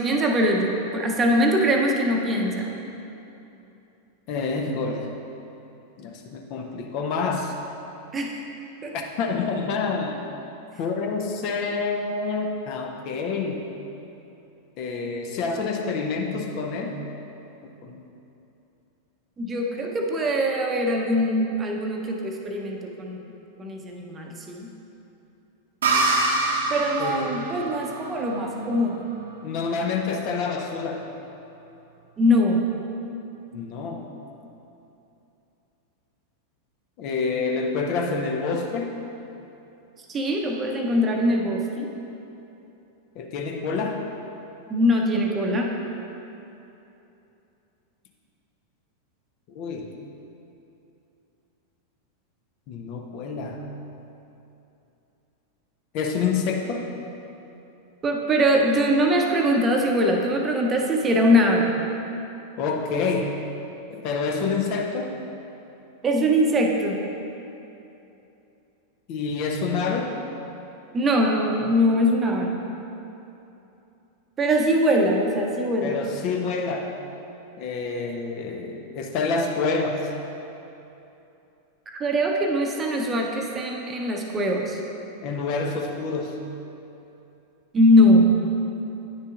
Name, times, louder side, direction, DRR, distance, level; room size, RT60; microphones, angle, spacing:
voice 1, 0.0-2.7 8.1-8.3 8.8-8.9 19.4-23.2 23.6-24.7 26.7-29.0 32.2-32.6 40.1-41.9 44.7-45.7 58.0-61.8 66.0-67.0 70.9-72.6 74.4-76.0 81.9-84.8 87.7-88.4, equal, 20° right, 1 dB, 0.7 m, -22 dB
voice 2, 4.3-5.1 6.0-7.5 8.9-10.2 10.8-13.7 14.8-17.0 17.8-18.1 27.0-27.4 29.4-31.0 33.5-34.1 37.0-39.0 43.2-44.0 49.5-49.9 52.7-53.6 55.9-56.9 62.6-63.4 63.9-65.2 69.1-70.2 75.8-76.9 77.6-80.1 85.2-86.4, left 4 dB, 40° left, 2 dB, 0.6 m, -27 dB
sound 1, 25.8-29.4, right 3 dB, 65° right, 0.8 m, -26 dB
9.6 x 6.4 x 2.5 m, 2.9 s
figure-of-eight pair, 90°, 0 cm